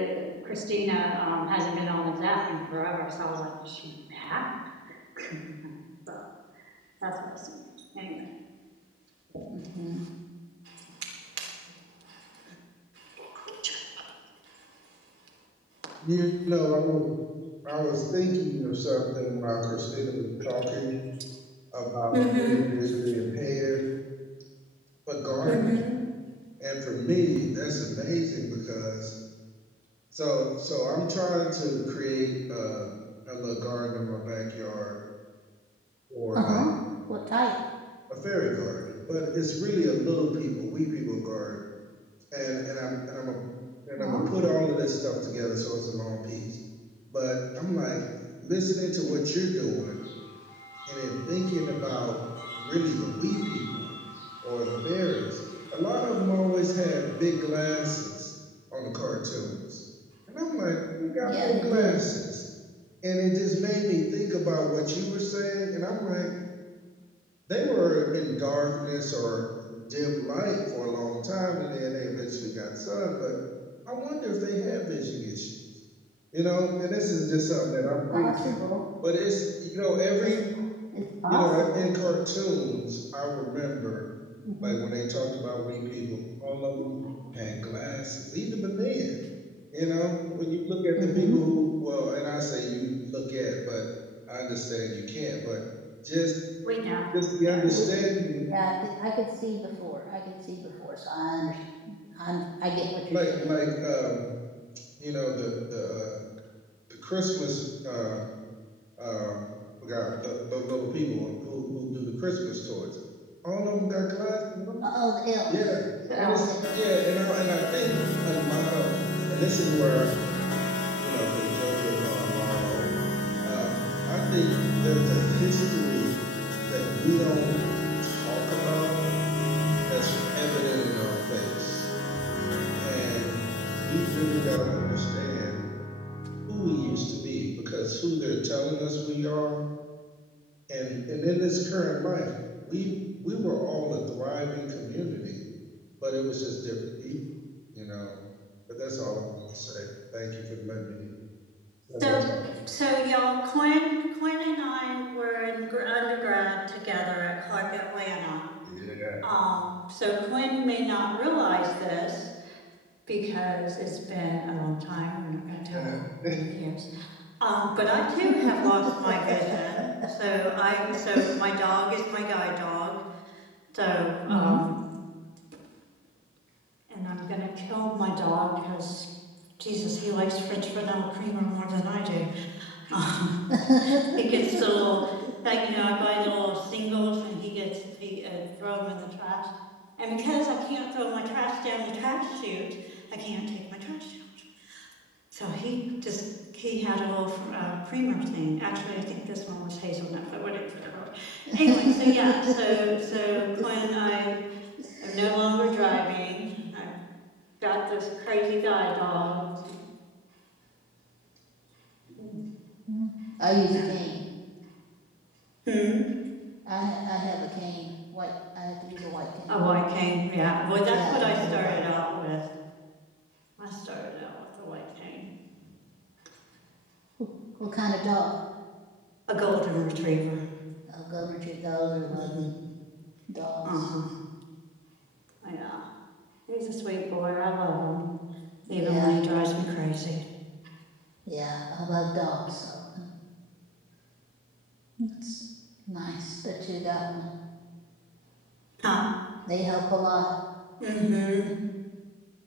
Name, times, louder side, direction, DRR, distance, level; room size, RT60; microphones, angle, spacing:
voice 1, 0.0-5.7 6.1-6.2 7.0-7.6 7.9-8.3 9.3-9.4 9.9-10.1 10.7-11.6 12.1-12.6 13.0-13.1 22.1-22.7 25.5-26.0 86.7-87.3 96.6-97.1 97.4-97.6 116.1-116.4 152.0-152.2 152.7-158.5 159.2-162.6 163.1-169.9 170.2-172.9 173.7-174.7 176.9-179.1 179.6-183.4 183.8-189.5 190.0-194.2 194.7-194.9 195.3-196.2 196.5-204.6 205.0-206.9 207.6-209.8 212.2-212.4 213.7-214.0 215.7-216.0 219.0-219.1 219.5-222.4 223.6-225.2 229.3-230.5 232.1-232.5 233.6-234.2 235.4-235.8 236.5-238.1 238.7-240.2 248.8-249.1 250.8-251.5, right 1 dB, 85° right, 0 dB, 3.4 m, -29 dB
voice 2, 9.5-10.0 36.3-36.7 37.1-37.6 44.0-44.5 61.2-62.0 78.1-78.8 80.2-80.3 80.9-81.8 84.4-84.8 91.0-91.4 97.7-97.9 98.5-98.7 99.0-101.6 101.9-103.6 114.8-115.5 116.5-116.8 168.2-168.7 169.0-169.6 170.0-170.1 170.9-171.3 174.3-174.6 183.5-184.0 184.5-184.8 185.2-185.6 201.5-202.8 203.1-203.2 203.6-203.9 204.8-205.3 212.9-213.1 213.4-214.2 216.7-218.3 218.6-219.6 220.9-221.7 227.2-227.3 227.6-228.3 230.9-232.5 233.3-233.9 238.6-239.1 241.3-243.1 245.0-245.4 245.9-247.3 249.5-250.3, right 1 dB, 45° right, -1 dB, 1.7 m, -29 dB
voice 3, 16.0-17.0 17.7-21.0 21.7-23.8 25.1-25.6 26.6-29.1 30.1-32.9 33.3-35.0 36.1-36.6 38.1-41.7 42.3-43.4 43.9-46.6 47.1-48.0 48.4-50.0 50.9-52.2 52.6-53.9 54.4-55.4 55.7-58.3 58.7-59.8 60.3-62.4 63.0-66.3 67.5-69.4 69.7-73.3 73.9-75.5 76.3-78.5 79.0-80.4 81.3-84.0 84.6-87.0 87.3-89.2 89.7-93.8 94.3-95.6 96.0-96.3 97.1-98.4 103.1-104.3 105.0-106.2 107.0-108.2 109.0-109.4 109.8-112.9 113.4-114.8 115.5-115.8 116.2-116.5 116.7-117.9 118.2-119.0 119.3-120.1 121.0-123.0 123.4-123.8 124.1-126.2 126.7-127.5 128.0-129.0 129.9-131.9 132.7-133.4 133.8-135.6 136.5-139.6 140.7-142.3 142.6-145.4 146.0-147.1 147.7-148.2 148.8-149.9 150.1-151.1 151.9-152.4 158.6-159.2 165.7-166.0 166.2-166.4 212.0-212.1, equal, 15° right, -2 dB, 4.2 m, -29 dB
sound 1, 49.8-58.0, left 1 dB, 15° left, 5.1 m, -44 dB
sound 2, 116.6-134.6, left 3 dB, 90° left, 0.9 m, -33 dB
sound 3, 117.8-137.0, equal, 45° left, 3.3 m, -32 dB
20.5 x 19.0 x 3.4 m, 1.4 s
head